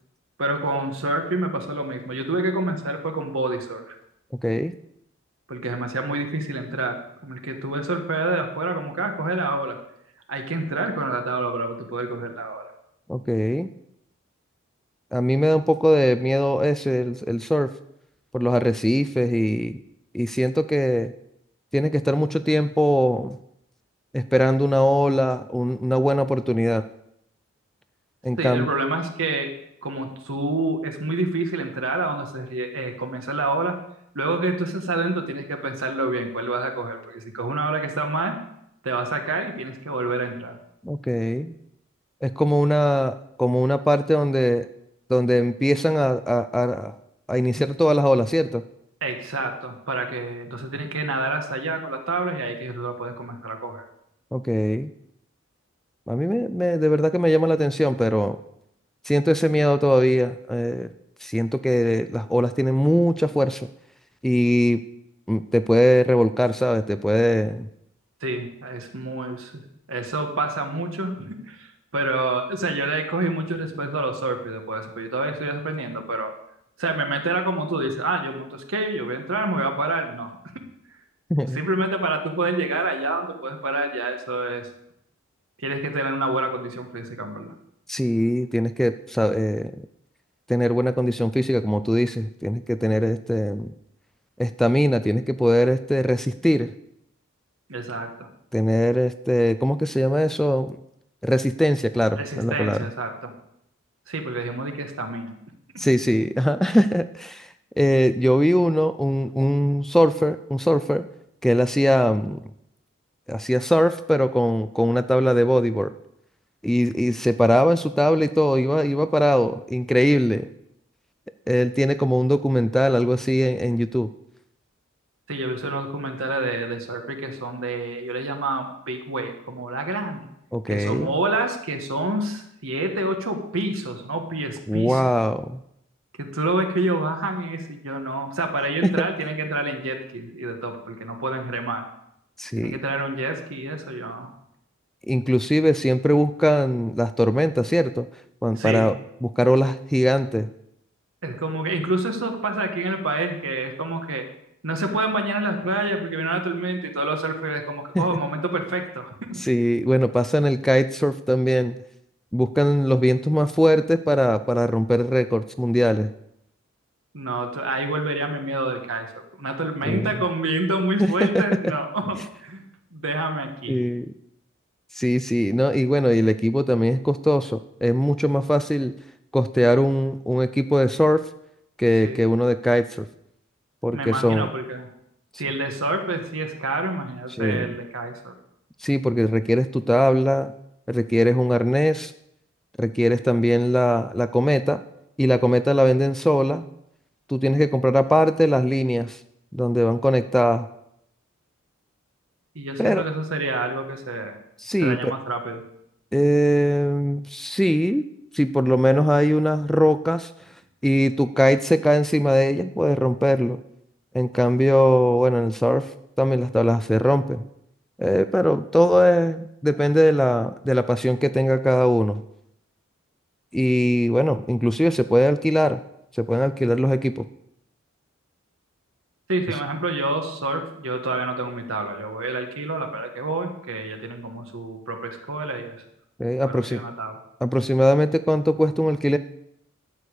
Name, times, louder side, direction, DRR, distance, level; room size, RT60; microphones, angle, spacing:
voice 1, 0.4-3.9 5.5-9.8 10.3-12.7 28.4-29.5 29.8-33.7 34.1-38.3 38.8-40.6 49.0-53.9 68.2-69.6 69.9-76.3 76.8-80.4 81.5-84.7 85.6-87.5 97.7-98.3 102.1-103.3 104.1-105.3 105.7-105.8 125.3-130.3 130.7-135.1 136.2-141.8 142.6-144.3 148.5-148.9 151.2-154.2 154.6-159.4 167.1-172.6 172.9-173.8 182.0-182.3 183.9-184.9 185.4-188.3 202.5-204.4 204.8-205.6 229.3-235.8 236.4-237.2, right 2 dB, 75° right, 5 dB, 1.6 m, -27 dB
voice 2, 4.4-4.7 13.1-13.7 15.1-17.7 18.3-19.8 20.1-21.1 21.7-23.4 24.1-26.8 28.2-28.7 40.8-41.5 42.2-44.7 45.1-46.9 47.3-48.6 54.3-54.9 56.1-58.4 59.1-60.9 61.2-63.7 64.2-64.8 65.3-67.7 81.3-81.6 87.9-89.7 90.5-93.7 94.4-96.7 98.5-100.7 101.2-102.8 105.8-107.5 107.8-111.0 111.4-112.4 113.3-115.9 116.6-120.4 121.5-124.1 130.5-131.1 134.7-135.5 138.8-138.9 142.4-142.7 145.1-148.1 148.4-148.9 149.2-150.5 157.9-158.0 159.4-161.7 162.3-166.1 169.8-170.1 171.0-171.4 173.7-174.1 174.9-178.9 179.3-181.2 181.8-183.1 183.8-184.5 187.4-187.8 188.8-190.5 190.9-192.1 192.8-194.8 195.2-196.7 197.3-199.2 199.5-200.7 202.8-203.0 204.6-205.1 206.1-208.0 208.3-210.3 210.8-213.6 214.1-215.9 216.2-217.4 218.0-222.2 223.5-225.8 226.1-227.2 236.2-236.8 237.4-239.2, equal, ahead, 11 dB, 0.3 m, -21 dB
12.0 x 5.2 x 8.2 m, 0.75 s
head